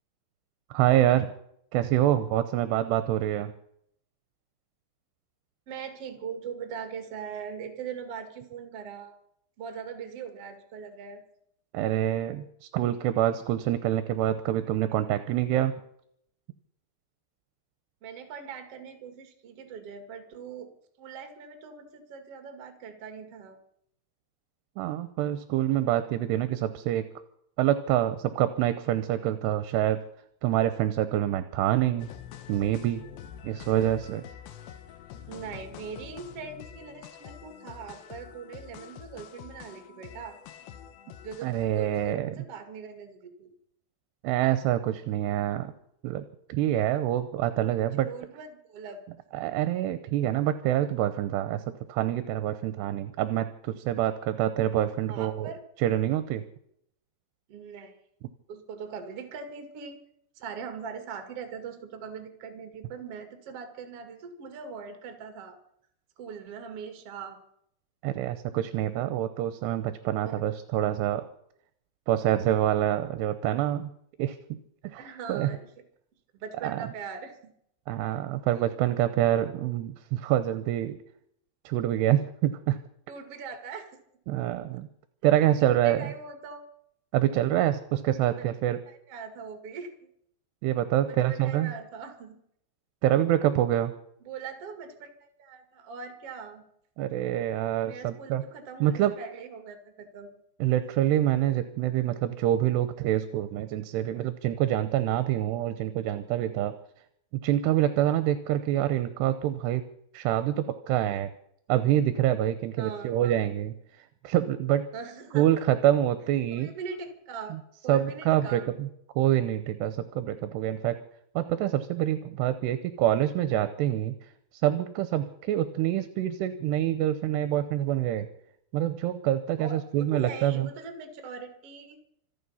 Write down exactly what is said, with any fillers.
हाँ यार। कैसी हो? बहुत समय बाद बात हो रही है। मैं ठीक हूँ। तू बता कैसा है? इतने दिनों बाद क्यों फोन करा? बहुत ज्यादा बिजी हो गया आजकल लग रहा है। अरे, स्कूल के बाद, स्कूल से निकलने के बाद कभी तुमने कांटेक्ट ही नहीं किया। मैंने कांटेक्ट करने की कोशिश की थी तुझे, पर तू स्कूल लाइफ में भी तो मुझसे सबसे ज्यादा बात करता नहीं था। हाँ, पर स्कूल में बात ये भी थी ना कि सबसे एक अलग था। सबका अपना एक फ्रेंड सर्कल था। शायद तुम्हारे फ्रेंड सर्कल में मैं था नहीं। मे बी इस वजह से। नहीं, मेरी फ्रेंड्स की लिस्ट में तू था, पर तूने इलेवेंथ में गर्लफ्रेंड बना ली थी बेटा। जो जो अरे, गर्लफ्रेंड थी मुझसे बात नहीं करने देती थी। ऐसा कुछ नहीं है। मतलब ठीक है, वो बात अलग है, बट झूठ मत बोल अब। अरे ठीक है ना, बट तेरा भी तो बॉयफ्रेंड था। ऐसा तो था नहीं कि तेरा बॉयफ्रेंड था नहीं। अब मैं तुझसे बात करता, तेरे बॉयफ्रेंड हाँ, को पर चिढ़ नहीं होती? नहीं, उसको तो कभी दिक्कत नहीं थी। सारे हम सारे साथ ही रहते, तो उसको तो कभी दिक्कत नहीं थी। पर मैं तुझसे बात करने आती थी तो तू मुझे अवॉइड करता था स्कूल में हमेशा। अरे ऐसा कुछ नहीं था, वो तो उस समय बचपना था, बस थोड़ा सा पोसेसिव वाला जो होता है ना। पर हाँ, बचपन का आ, प्यार। आ, पर बचपन का प्यार हम्म, बहुत जल्दी छूट भी गया। टूट भी जाता है। आ, तेरा क्या चल रहा है? छूटेगा ही वो तो। अभी चल रहा है उसके साथ या बचपन फिर? का ही प्यार था वो भी। ये बता, तेरा बचपन चल का ही रहा है? प्यार था। तेरा भी ब्रेकअप हो गया? बोला तो बचपन का ही प्यार था, और क्या। अरे यार, मेरा स्कूल सबका तो खत्म होने से मतलब पहले ही हो गया था खत्म। लिटरली मैंने जितने भी, मतलब जो भी लोग थे स्कूल में, जिनसे भी, मतलब जिनको जानता ना भी हूँ और जिनको जानता भी था, जिनका भी लगता था ना देख करके, यार इनका तो भाई शादी तो पक्का है। अभी दिख रहा है भाई कि इनके बच्चे हो हाँ। जाएंगे। मतलब बट स्कूल खत्म होते ही कोई भी नहीं टिका। कोई भी नहीं सबका टिका। ब्रेकअप। कोई नहीं टिका, सबका ब्रेकअप हो गया इनफैक्ट। और पता है सबसे बड़ी बात यह है कि कॉलेज में जाते ही सबका सबके उतनी स्पीड से नई गर्लफ्रेंड नए बॉयफ्रेंड्स बन गए। मतलब जो कल तक वो ऐसे स्कूल वो में तो है लगता ही, था। वो तो जब मेच्योरिटी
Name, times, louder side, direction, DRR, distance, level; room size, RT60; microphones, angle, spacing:
voice 1, 0.7-1.3 1.7-3.5 11.7-15.7 24.8-27.0 27.6-30.0 30.4-32.1 32.5-33.0 33.4-34.2 41.4-42.3 44.2-45.7 46.0-46.2 46.5-48.1 49.3-51.6 51.9-55.5 55.8-56.4 68.0-71.3 72.1-73.9 74.2-74.6 74.8-75.0 75.3-75.5 76.6-76.9 77.9-81.0 81.7-82.8 84.3-84.9 85.2-86.1 87.1-88.8 90.6-91.7 93.0-93.9 97.0-98.4 98.8-99.1 100.6-106.7 107.3-109.8 110.1-111.3 111.7-113.7 114.2-114.8 115.3-116.7 117.5-117.6 117.9-118.9 119.2-121.0 121.4-124.2 124.6-128.3 128.7-130.7, right 12 dB, 80° right, 12 dB, 2.8 m, -26 dB
voice 2, 5.7-9.1 9.6-11.2 18.0-20.7 21.0-23.6 35.3-40.4 41.2-43.6 47.9-49.0 55.1-55.6 57.5-58.0 58.5-60.0 60.3-65.6 66.2-67.4 70.2-70.4 75.0-75.6 76.3-77.5 78.5-78.6 83.1-84.0 85.2-86.6 88.3-89.9 91.0-92.4 94.2-96.6 97.8-100.4 112.8-113.3 114.9-115.5 116.2-117.6 117.8-118.7 129.6-132.0, right 6 dB, 45° right, 7 dB, 2.3 m, -41 dB
sound 1, 32.0-42.2, left 9 dB, 75° left, 3.3 m, -46 dB
26.0 x 9.4 x 5.6 m, 0.69 s
omnidirectional pair, 5.1 m